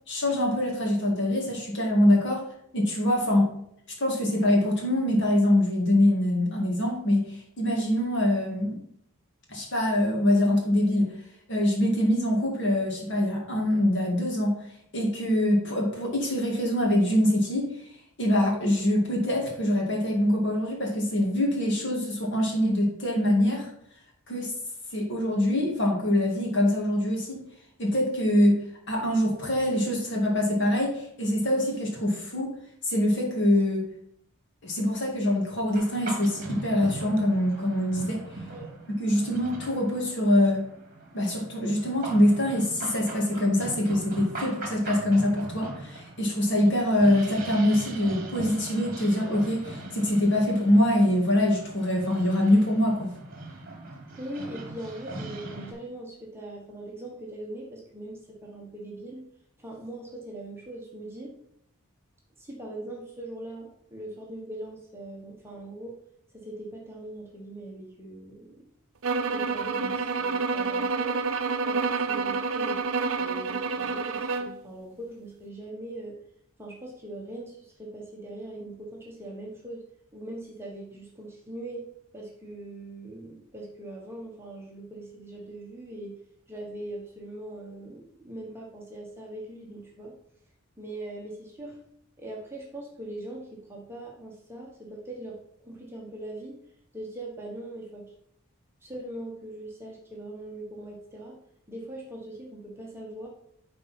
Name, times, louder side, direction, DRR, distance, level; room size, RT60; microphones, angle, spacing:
voice 1, 0.1-2.5 2.7-3.5 4.0-8.8 9.5-11.1 11.5-14.5 14.9-17.7 18.2-23.7 24.3-24.5 24.9-27.4 27.8-28.6 28.9-32.5 32.8-33.9 34.6-38.2 39.0-40.6 41.1-53.1, left 1 dB, 50° left, -1 dB, 2.1 m, -24 dB
Marching Band, 35.7-55.7, right 2 dB, 40° right, 1.5 m, -40 dB
voice 2, 54.2-59.2 59.6-61.3 62.4-66.0 66.3-68.7 69.3-71.2 71.6-72.8 73.2-76.2 76.6-79.8 80.1-81.9 82.1-86.2 86.5-90.1 90.8-91.8 92.2-95.4 95.6-96.6 96.9-98.0 98.8-101.4 101.7-103.3, right 1 dB, 10° right, -2 dB, 1.2 m, -41 dB
sound 1, 69.0-74.6, right 4 dB, 65° right, 0.6 m, -28 dB
9.7 x 4.3 x 4.3 m, 0.71 s
head